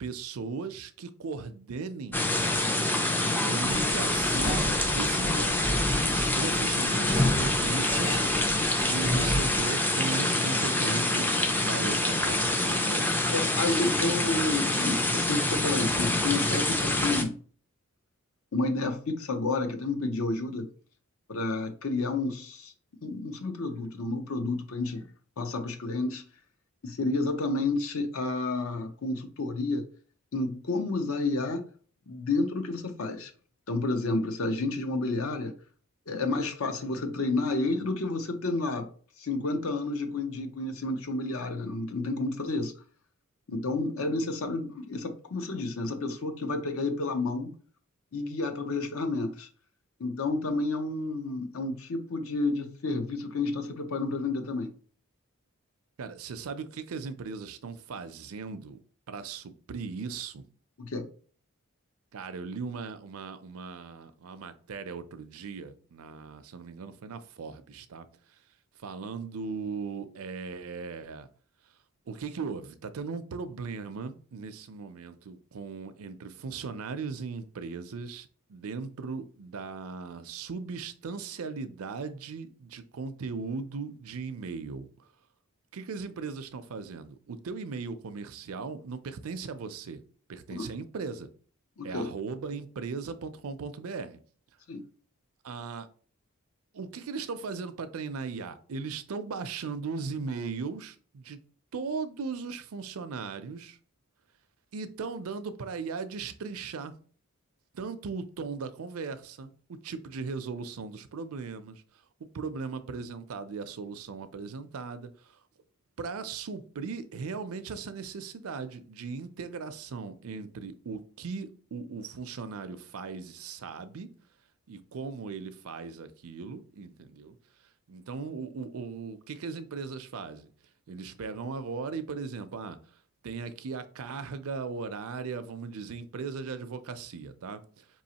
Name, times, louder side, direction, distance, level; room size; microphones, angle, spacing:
voice 1, 0.0-2.2 3.0-8.2 8.8-13.2 56.0-58.8 59.1-60.4 62.1-68.1 68.8-71.3 72.1-84.9 85.7-90.0 90.3-91.3 91.8-94.2 95.4-95.9 96.7-101.4 101.7-103.8 104.7-106.9 107.7-111.8 112.2-115.4 116.0-124.1 124.7-127.4 127.9-130.5 130.9-132.8 133.2-137.9, right 5 dB, 70° right, 0.5 m, -38 dB
sound 1, 2.1-17.2, left 1 dB, 10° left, 0.3 m, -26 dB
Sliding door / Squeak, 3.5-9.7, left 1 dB, 35° left, 1.2 m, -32 dB
voice 2, 13.3-17.4 18.5-20.7 21.3-22.7 23.0-25.1 25.4-26.2 26.8-29.8 30.3-31.7 32.1-33.3 33.7-35.6 36.1-38.9 39.2-42.7 43.5-47.5 48.1-49.5 50.0-54.7 60.8-61.1 90.5-90.7 91.8-92.1 94.7-94.9, left 2 dB, 70° left, 0.7 m, -30 dB
4.8 x 3.1 x 2.8 m
head